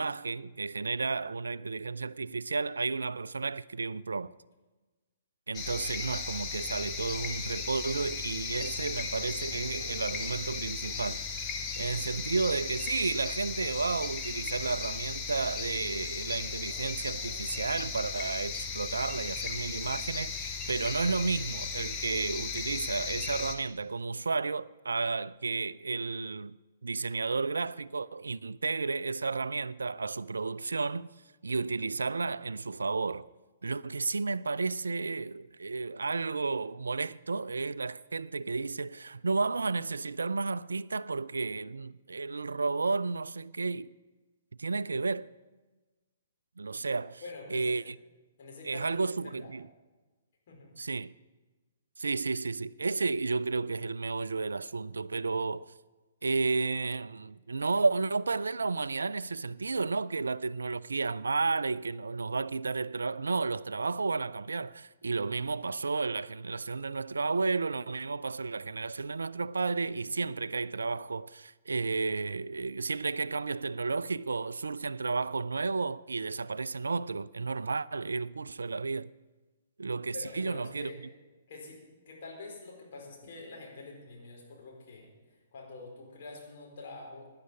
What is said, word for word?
imagen que genera una inteligencia artificial, hay una persona que escribe un prompt. Entonces no es como que sale todo un repollo, y ese me parece que es el argumento principal. En el sentido de que sí, la gente va a utilizar la herramienta de la inteligencia artificial para explotarla y hacer mil imágenes, pero no es lo mismo el que utiliza esa herramienta como usuario a que el diseñador gráfico integre esa herramienta a su producción y utilizarla en su favor. Lo que sí me parece eh, algo molesto es la gente que dice, no vamos a necesitar más artistas porque el robot no sé qué, tiene que ver. O sea, bueno, eh, es algo subjetivo. Sí, sí, sí, sí, sí. Ese yo creo que es el meollo del asunto, pero eh, no, no perder la humanidad en ese sentido, ¿no? Que la tecnología es mala y que no, nos va a quitar el trabajo. No, los trabajos van a cambiar. Y lo mismo pasó en la generación de nuestros abuelos, lo mismo pasó en la generación de nuestros padres, y siempre que hay trabajo, eh, siempre que hay cambios tecnológicos, surgen trabajos nuevos y desaparecen otros. Es normal, es el curso de la vida. Lo que sí Pero yo no digamos quiero. que, que, sí, que tal vez lo que pasa es que la gente le tiene miedo es por lo que cuando tú creas un trabajo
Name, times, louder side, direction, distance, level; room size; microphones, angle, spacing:
voice 1, 0.0-4.3 5.5-26.6 26.8-31.1 31.4-33.3 33.6-44.0 44.6-45.3 46.6-47.2 47.5-47.9 48.6-49.7 50.8-51.1 52.0-55.7 56.2-79.1 79.8-80.9, right 4 dB, 70° right, 0.3 m, -32 dB
sound 1, 5.5-23.5, left 5 dB, 20° left, 1.5 m, -36 dB
voice 2, 47.2-47.7 48.4-49.5 50.5-50.7 80.1-81.0 81.5-87.3, left 3 dB, 50° left, 4.7 m, -46 dB
17.5 x 10.5 x 5.2 m
figure-of-eight pair, 120°, 0 cm